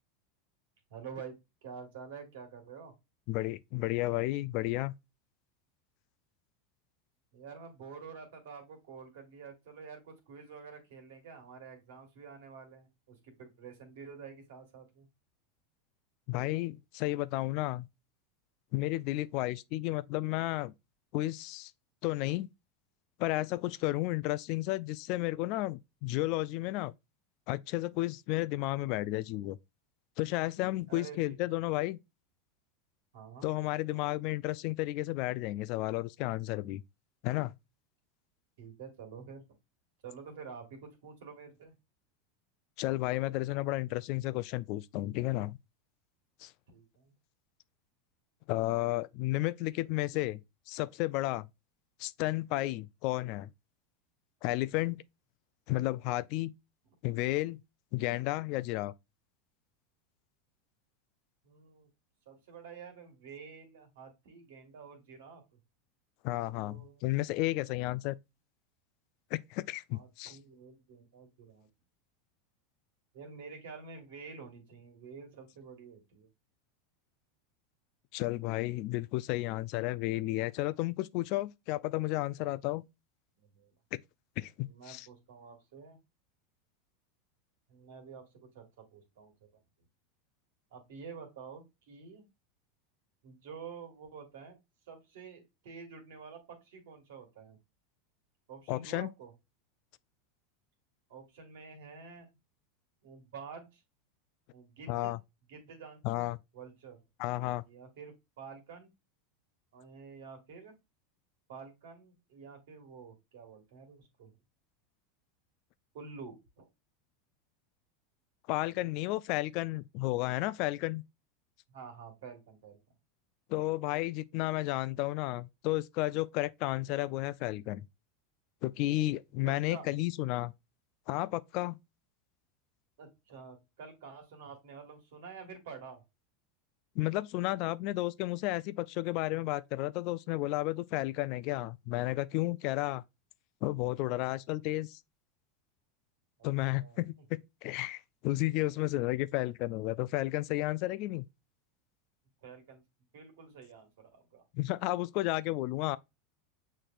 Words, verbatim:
Hello भाई, क्या हाल चाल है? क्या कर रहे हो? बड़ी बढ़िया भाई बढ़िया। यार मैं बोर हो रहा था तो आपको कॉल कर लिया। चलो यार, कुछ क्विज वगैरह खेल लें क्या? हमारे एग्जाम्स भी आने वाले हैं, उसकी प्रिपरेशन भी हो जाएगी साथ साथ में। भाई सही बताऊं ना, मेरी दिली ख्वाहिश थी कि मतलब मैं क्विज तो नहीं पर ऐसा कुछ करूं इंटरेस्टिंग सा जिससे मेरे को ना जियोलॉजी में ना अच्छे से क्विज मेरे दिमाग में बैठ जाए चीजें। तो शायद से हम क्विज अरे खेलते हैं दोनों भाई, हाँ, तो हमारे दिमाग में इंटरेस्टिंग तरीके से बैठ जाएंगे सवाल और उसके आंसर भी, है ना। ठीक है, चलो फिर। चलो तो फिर आप ही कुछ पूछ लो मेरे से। चल भाई, मैं तेरे से ना बड़ा इंटरेस्टिंग सा क्वेश्चन पूछता हूँ, ठीक है ना। ठीक है। अ, निम्नलिखित में से सबसे बड़ा स्तनपायी कौन है? एलिफेंट, मतलब हाथी, वेल, गैंडा या जिराफ? हम्म, सबसे बड़ा यार वेल, हाथी, गेंडा और जिराफ। हाँ हाँ, तो इनमें से एक है सही आंसर। हाथी, वेल, गेंडा, जिराफ। यार मेरे ख्याल में वेल होनी चाहिए, वेल सबसे बड़ी होती है। चल भाई, बिल्कुल सही आंसर है, वेल ही है। चलो तुम कुछ पूछो, क्या पता मुझे आंसर आता हो। मैं पूछता हूँ आपसे। मैं भी आपसे कुछ अच्छा पूछता हूँ, चलो। आप ये बताओ कि जो वो होता है, सबसे तेज उड़ने वाला पक्षी कौन सा होता है? ऑप्शन दूँ ऑप्शन? आपको? ऑप्शन में है बाज, गिद्ध, हाँ गिद्ध जानते हो, हाँ वल्चर, हाँ हाँ। या फिर फाल्कन, या फिर फाल्कन, या फिर वो क्या बोलते हैं यार उसको, उल्लू। पालकन नहीं, वो फैल्कन होगा, है ना, फैल्कन। हाँ हाँ, फैल्कन फैल्कन। तो भाई जितना मैं जानता हूँ ना, तो इसका जो करेक्ट आंसर है वो है फैल्कन, क्योंकि मैंने पक्का? कल ही सुना। हाँ पक्का। अच्छा, कल कहाँ सुना आपने? मतलब सुना या फिर पढ़ा? मतलब सुना था अपने दोस्त के मुंह से, ऐसी पक्षियों के बारे में बात कर रहा था तो उसने बोला अबे तू फैल्कन है क्या। मैंने कहा क्यों, कह रहा वो बहुत उड़ रहा है आजकल तेज। तो मैं अच्छा। उसी के उसमें सुना कि फैल्कन होगा, तो फैल्कन सही आंसर है कि नहीं। फैल्कन बिल्कुल सही आंसर आपका। अब उसको जाके बोलूंगा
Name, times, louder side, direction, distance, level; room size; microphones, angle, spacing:
voice 1, 0.9-1.3 1.6-2.9 7.3-15.1 30.9-31.4 33.1-33.5 38.6-39.4 40.0-41.8 46.7-47.1 61.4-61.9 62.3-65.4 66.5-67.0 69.9-71.7 73.1-76.3 83.4-83.7 84.6-86.0 87.7-89.5 90.7-92.3 93.2-94.6 94.9-97.6 98.5-99.3 101.1-102.3 103.0-103.8 104.5-105.2 105.5-107.0 107.6-108.9 109.7-110.7 111.5-114.3 115.9-116.6 121.7-122.8 129.5-130.0 133.0-136.0 146.7-147.0 152.4-152.8 153.1-154.4, right 6 dB, 75° right, 1.7 m, -49 dB
voice 2, 3.3-4.9 16.3-17.9 18.7-20.7 21.1-21.7 22.0-22.5 23.2-26.9 27.5-29.6 30.2-32.0 33.4-36.8 37.2-37.5 42.8-45.6 46.4-46.5 48.5-50.4 50.7-51.5 52.0-53.5 54.4-55.0 55.7-56.5 57.0-57.6 57.9-58.9 66.2-68.2 69.3-70.4 78.1-82.8 83.9-84.0 84.4-85.1 98.7-99.1 104.9-105.2 106.0-106.4 107.2-107.6 118.5-121.0 123.5-127.8 128.6-130.5 131.1-131.8 137.0-143.0 143.6-145.0 146.4-151.3 154.5-156.0, left 18 dB, 60° left, 0.3 m, -32 dB
6.7 x 3.1 x 2.4 m
hypercardioid pair, 100°, 0 cm